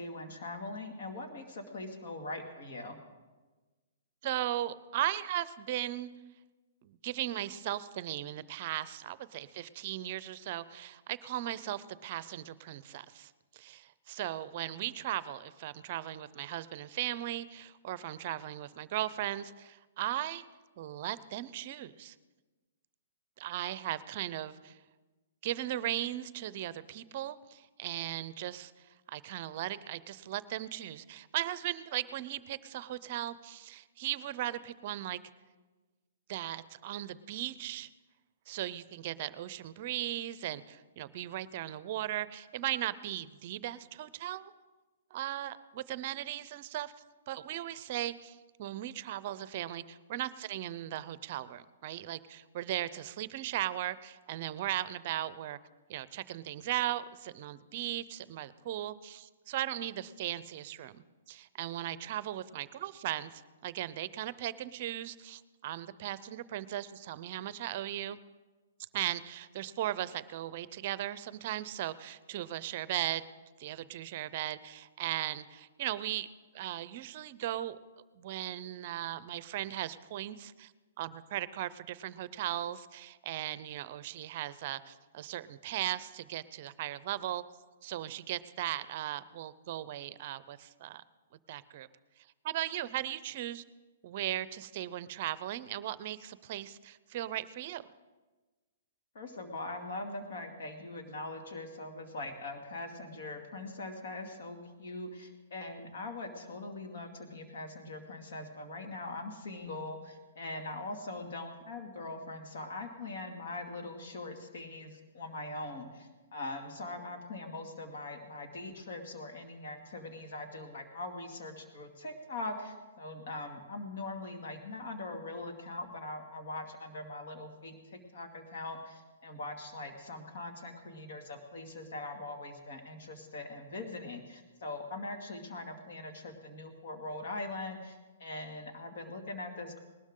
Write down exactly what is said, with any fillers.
when traveling, and what makes a place feel right for you? So I have been giving myself the name in the past, I would say fifteen years or so. I call myself the passenger princess. So when we travel, if I'm traveling with my husband and family, or if I'm traveling with my girlfriends, I let them choose. I have kind of given the reins to the other people and just I kind of let it I just let them choose. My husband, like when he picks a hotel, he would rather pick one like that's on the beach so you can get that ocean breeze and, you know, be right there on the water. It might not be the best hotel uh, with amenities and stuff, but we always say when we travel as a family, we're not sitting in the hotel room, right? Like we're there to sleep and shower, and then we're out and about. We're, you know, checking things out, sitting on the beach, sitting by the pool. So I don't need the fanciest room. And when I travel with my girlfriends, again, they kind of pick and choose. I'm the passenger princess. Just tell me how much I owe you. And there's four of us that go away together sometimes, so two of us share a bed, the other two share a bed, and, you know, we, uh, usually go when, uh, my friend has points on her credit card for different hotels and, you know, or she has a a certain pass to get to the higher level, so when she gets that, uh, we'll go away, uh, with, uh, with that group. How about you? How do you choose where to stay when traveling, and what makes a place feel right for you? First of all, I love the fact that you acknowledge yourself as like a passenger princess. That is so cute. And I would totally love to be a passenger princess, but right now I'm single and I also don't have girlfriends. So I plan my little short stays on my own. Um, so I, I plan most of my my day trips or any activities I do, like I'll research through TikTok. So um, I'm normally like not under a real account, but I, I watch under my little fake TikTok account and watch like some content creators of places that I've always been interested in visiting. So I'm actually trying to plan a trip to Newport, Rhode Island, and I've been looking at this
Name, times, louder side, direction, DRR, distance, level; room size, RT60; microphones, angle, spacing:
voice 1, 0.0-3.0 99.1-139.8, left 2 dB, 65° left, 3 dB, 2.3 m, -42 dB
voice 2, 4.2-6.1 6.8-20.4 20.8-22.2 23.4-24.8 25.4-28.7 29.1-35.2 36.3-37.9 38.5-44.5 45.1-46.9 47.3-55.6 55.9-68.2 68.9-73.2 73.6-76.3 76.5-77.8 78.2-80.7 81.0-87.4 87.8-91.0 91.5-91.9 92.4-93.6 94.0-97.8, right 13 dB, 45° right, 16 dB, 0.6 m, -37 dB
19.5 x 12.5 x 3.8 m, 1.2 s
hypercardioid pair, 145°, 0 cm